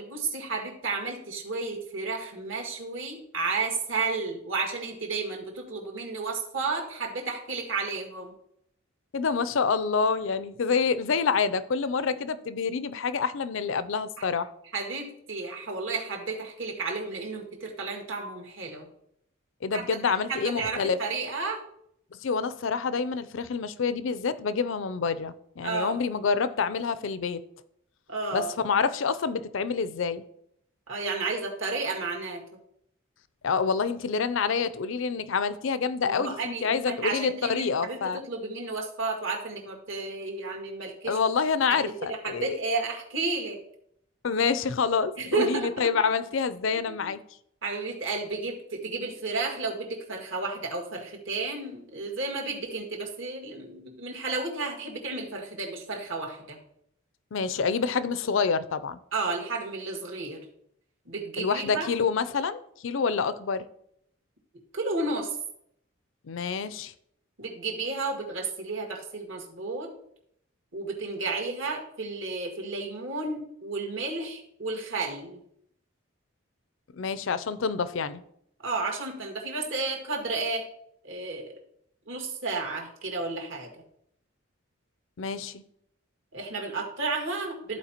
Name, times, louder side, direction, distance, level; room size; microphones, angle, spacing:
voice 1, 0.0-8.3 14.2-14.3 14.7-18.9 19.7-19.9 20.3-21.6 25.6-26.0 28.1-28.5 30.9-32.4 36.1-41.2 41.7-43.6 45.2-45.7 46.7-47.1 47.6-56.6 59.1-60.4 61.1-61.9 64.7-65.4 67.4-69.9 70.7-75.4 78.6-80.6 81.0-81.5 82.1-83.7 86.3-87.8, right 3 dB, 70° right, 1.8 m, -32 dB
voice 2, 9.1-14.5 19.6-21.0 22.2-27.4 28.3-30.2 33.4-38.2 41.1-42.6 44.2-47.2 57.3-59.0 61.4-63.7 66.2-66.9 76.9-78.2 85.2-85.6, left 5 dB, 70° left, 0.5 m, -27 dB
13.5 x 4.6 x 2.9 m
head